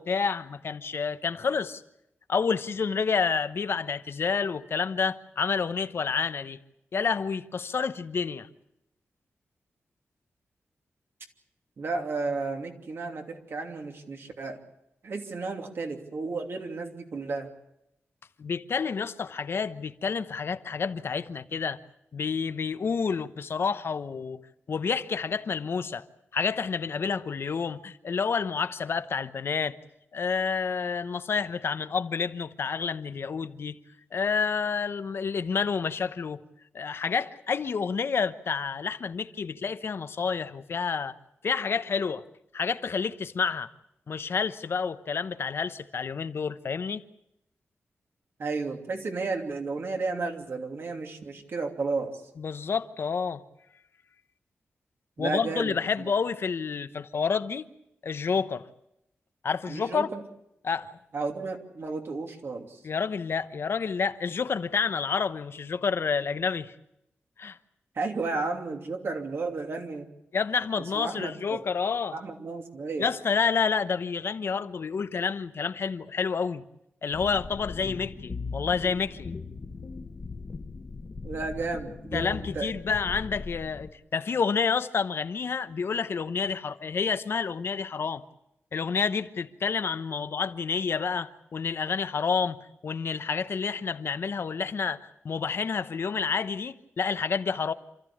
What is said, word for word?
بتاع ما كانش كان خلص اول سيزون رجع بيه بعد اعتزال والكلام ده، عمل اغنيه ولعانه دي يا لهوي كسرت الدنيا. لا آه، ميكي مهما تحكي عنه مش مش تحس ان هو مختلف، هو غير الناس دي كلها. بيتكلم يا اسطى في حاجات، بيتكلم في حاجات حاجات بتاعتنا كده، بي بيقول بصراحة و... وبيحكي حاجات ملموسة، حاجات احنا بنقابلها كل يوم، اللي هو المعاكسة بقى بتاع البنات، آه النصايح بتاع من أب لابنه بتاع أغلى من الياقوت دي، آه الإدمان ومشاكله، آه حاجات. أي أغنية بتاع لأحمد مكي بتلاقي فيها نصايح وفيها فيها حاجات حلوة، حاجات تخليك تسمعها، مش هلس بقى والكلام بتاع الهلس بتاع اليومين دول، فاهمني؟ ايوه تحس ان هي ال- الاغنيه ليها مغزى، الاغنيه مش مش كده وخلاص. بالظبط اه. لا وبرضه اللي جامد. بحبه قوي في ال- في الحوارات دي الجوكر، عارف الجوكر؟ الجوكر آه. اهو ده ما ما بطيقوش خالص. يا راجل لا، يا راجل لا، الجوكر بتاعنا العربي مش الجوكر الاجنبي. ايوه يا عم الجوكر اللي هو بيغني. يا ابن احمد اسمه ناصر احمد. الجوكر اه. احمد ناصر يا ايوه. اسطى لا لا لا، ده بيغني برضه، بيقول كلام كلام حلو حلو قوي، اللي هو يعتبر زي ميكي، والله زي ميكي. لا جامد كلام جامد كتير ده. بقى عندك يا- ده في اغنيه يا اسطى مغنيها بيقول لك الاغنيه دي حر... هي اسمها الاغنيه دي حرام. الاغنيه دي بتتكلم عن موضوعات دينيه بقى، وان الاغاني حرام، وان الحاجات اللي احنا بنعملها واللي احنا مباحينها في اليوم العادي دي، لا الحاجات دي حرام.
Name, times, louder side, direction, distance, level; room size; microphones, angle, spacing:
voice 1, 0.0-1.8 2.3-6.6 6.9-8.5 18.4-21.8 22.1-26.0 26.3-29.7 30.1-33.8 34.1-36.4 36.7-41.1 41.4-42.3 42.5-43.7 44.1-47.0 52.4-53.4 55.2-57.7 58.0-58.7 59.4-60.1 60.6-60.9 62.8-66.7 67.4-67.6 70.3-72.2 73.0-76.6 77.0-79.3 82.1-88.2 88.7-97.7, left 5 dB, 60° left, 1.0 m, -29 dB
voice 2, 11.8-14.6 15.0-17.5 48.4-52.2 55.2-56.1 59.7-60.2 61.1-62.8 67.9-70.1 70.8-71.6 72.1-73.1 81.2-82.7, right 3 dB, 60° right, 2.9 m, -33 dB
sound 1, 77.1-83.9, left 4 dB, 40° left, 1.4 m, -39 dB
27.5 x 14.5 x 8.6 m
wide cardioid pair, 130°, 5 cm